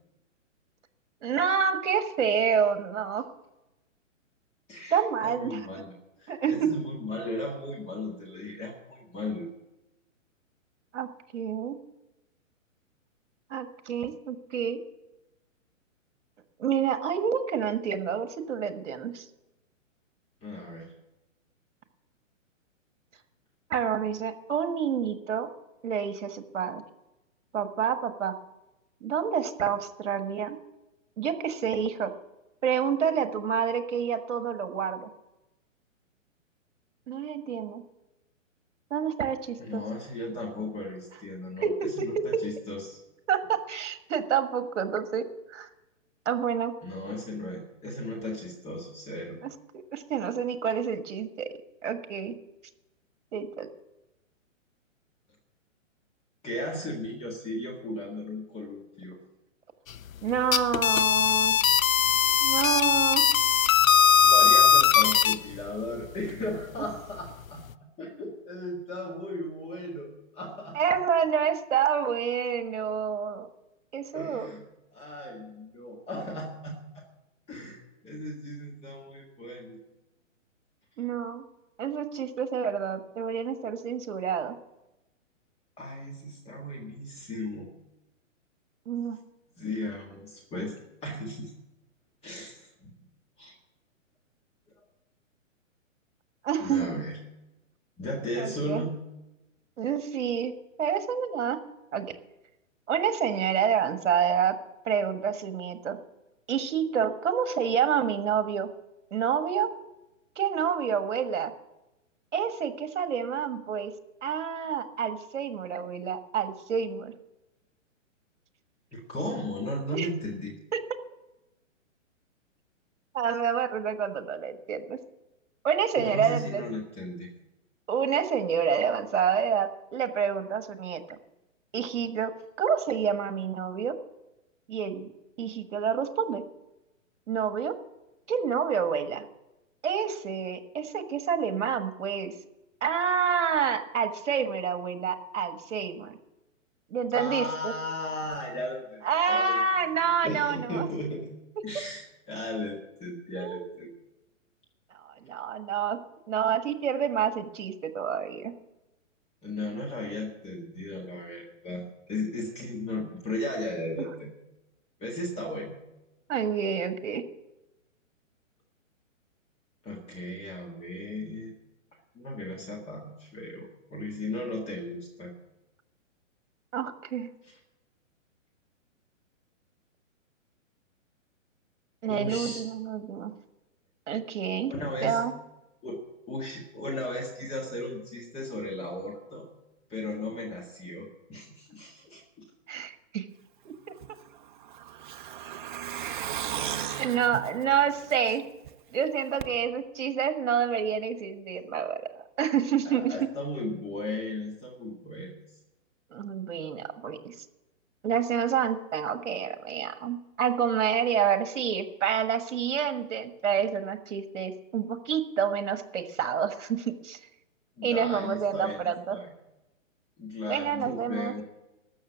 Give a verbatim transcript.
No, qué feo, no. Está Era muy mal. malo. Ese es muy malo, era muy malo, te lo digo, era muy malo. Ok, ok, ok. Mira, hay uno que no entiendo, a ver si tú lo entiendes. A ver. Ahora dice, un niñito le dice a su padre, papá, papá, ¿dónde está Australia? Yo qué sé, hijo, pregúntale a tu madre que ella todo lo guarda. No lo entiendo. ¿Dónde estará No, chistoso? ese yo tampoco lo entiendo, no. Ese no está chistoso. Tampoco, no sé. Ah, bueno, No, ese no, es- ese no está chistoso, cero. es que, es que no sé ni cuál es el chiste. Ok, sí, to- ¿Qué hace un niño sirio jurando en un columpio? No, no. Variando el francotirador. Está muy bueno. Eso no está bueno. Eso, Ay, no. Ese chiste está muy bueno. no. Esos chistes de verdad deberían estar censurados. Ay, ese está buenísimo. No. Sigamos, pues. A ver, ¿ya tienes Ok. uno? Sí, pero eso no. Ok. Una señora de avanzada edad pregunta a su nieto, hijito, ¿cómo se llama mi novio? ¿Novio? ¿Qué novio, abuela? Ese que es alemán, pues. Ah, Alzheimer, abuela, Alzheimer. ¿Cómo? No, no lo entendí. Ah, me da risa cuando no lo entiendes. Una No, señora ese de sí no tres, lo entendí. una señora de avanzada edad le pregunta a su nieto, hijito, ¿cómo se llama mi novio? Y el hijito le responde, ¿novio? ¿Qué novio, abuela? Ese, ese que es alemán, pues. Ah, Alzheimer, abuela, Alzheimer. ¿Me entendiste? Ah, ya lo entendí, ya lo Ah, no, no, no. entendí. Ya lo entendí, ya lo entendí. No, no, no, no, así pierde más el chiste todavía. No, no lo había entendido, la verdad. Es, es que no, pero ya, ya, ya lo entendí. Pues sí está bueno. Ok, ok. Ok, a ver. No que no sea tan feo, porque si no, no te gusta. Ok. El Ush, último, el último. Ok, una vez, ya. u- ush, una vez quise hacer un chiste sobre el aborto, pero no me nació. No, no sé. Yo siento que esos chistes no deberían existir, la verdad. Ah, está muy bueno, está muy bueno. Bueno, pues. Lastimosamente tengo que irme a, a comer y a ver si para la siguiente traes unos chistes un poquito menos pesados. Y nos Dale, vamos está viendo bien, está pronto. bien. Claro, Bueno, nos nos vemos. vemos.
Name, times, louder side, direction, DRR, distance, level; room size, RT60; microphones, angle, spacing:
voice 1, 1.2-3.3 4.9-5.7 6.3-6.7 10.9-11.8 13.5-14.8 16.6-19.2 23.7-25.5 25.8-26.8 27.5-28.4 29.0-30.6 31.2-32.1 32.6-35.1 37.1-37.8 38.9-39.8 41.6-42.5 43.3-45.7 46.2-46.7 49.7-51.5 51.8-52.4 53.3-53.7 60.2-61.6 62.4-63.3 70.7-73.5 73.9-74.5 81.0-81.5 81.8-84.6 88.9-89.2 96.4-96.9 98.4-98.8 99.8-100.5 100.8-101.6 101.9-102.2 102.9-104.6 104.8-106.0 106.5-108.7 109.1-109.7 110.4-111.5 112.3-113.9 114.2-117.1 119.9-120.1 120.7-120.9 123.1-125.0 125.6-126.6 127.9-131.2 131.7-132.3 132.6-134.0 134.7-135.1 135.4-136.4 137.3-137.8 138.3-139.2 139.8-142.3 142.8-146.2 146.9-147.7 149.0-150.9 151.6-151.7 153.4-153.7 155.0-156.0 156.3-158.5 166.3-167.2 176.7-177.3 182.0-183.3 184.1-184.7 185.0-185.3 192.7-193.3 193.6-193.7 197.0-198.4 198.9-203.3 206.1-207.3 208.0-217.2 217.8-219.2 220.5-221.3, right 7 dB, 60° right, 9 dB, 1.5 m, -28 dB
voice 2, 4.7-5.9 6.2-9.5 20.4-20.9 39.6-43.0 46.8-49.4 56.4-59.2 64.2-67.6 68.0-71.0 74.1-74.7 74.9-76.8 77.5-79.8 85.8-87.7 89.6-90.8 91.0-91.5 92.2-92.9 93.4-93.5 96.6-97.2 98.0-99.0 118.9-120.6 126.0-127.3 147.1-149.6 150.2-151.3 151.6-154.0 159.4-164.3 165.0-165.7 169.8-171.5 172.2-175.3 182.1-182.6 184.7-185.2 185.8-186.0 186.3-189.5 189.9-192.4 196.9-197.0 202.9-205.3 217.8-218.8 219.1-219.3 220.2-221.4, left 1 dB, 15° left, -2 dB, 1.8 m, -36 dB
sound 1, 60.4-65.4, left 9 dB, 85° left, 0.6 m, -20 dB
Truck, 194.0-198.7 199.0-199.1 199.4-199.5, right 10 dB, 40° right, 0.5 m, -36 dB
13.5 x 6.5 x 8.9 m, 0.96 s
hypercardioid pair, 140°, 40 cm